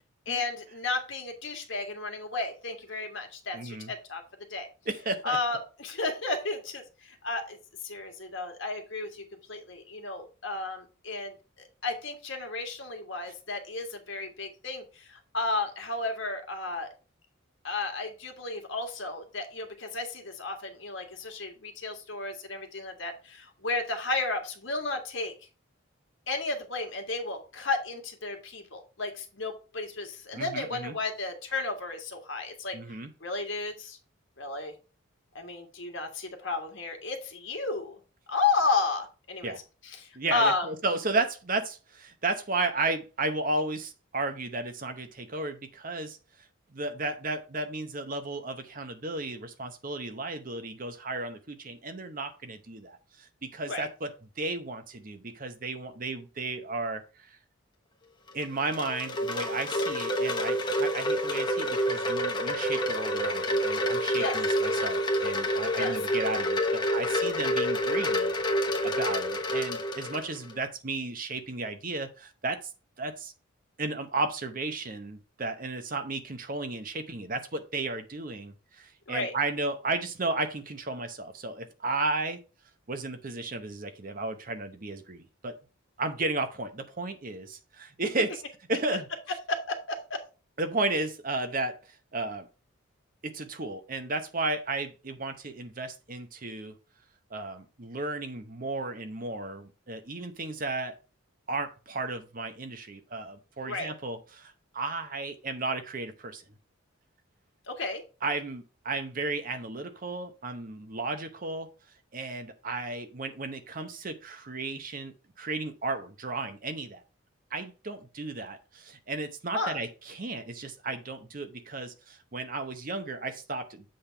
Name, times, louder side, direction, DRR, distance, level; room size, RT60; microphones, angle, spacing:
voice 1, 0.2-4.2 4.5-4.7 5.2-7.6 7.8-9.2 9.5-11.3 11.8-16.9 17.6-25.3 26.3-32.8 33.2-34.0 34.4-34.7 35.3-37.9 38.3-39.5 40.0-40.7 53.7-53.9 64.1-64.4 65.7-65.9 79.1-79.3 89.5-90.2 103.7-103.9 107.7-108.0 119.5-119.8, left 3 dB, 60° left, 4 dB, 1.6 m, -33 dB
voice 2, 3.5-3.9 4.9-5.4 30.3-31.0 32.7-33.1 39.4-39.6 40.1-46.2 46.7-57.4 58.3-68.3 68.8-72.7 73.0-73.3 73.8-82.4 82.9-85.6 86.0-88.4 88.7-89.1 90.6-92.5 93.2-96.7 97.3-100.9 101.5-106.4 108.2-111.7 112.1-117.0 117.5-123.9, right 3 dB, 40° right, 9 dB, 0.8 m, -34 dB
Wind chime, 58.3-70.5, equal, 20° left, 1.0 m, -28 dB
7.8 x 3.5 x 5.6 m, 0.33 s
head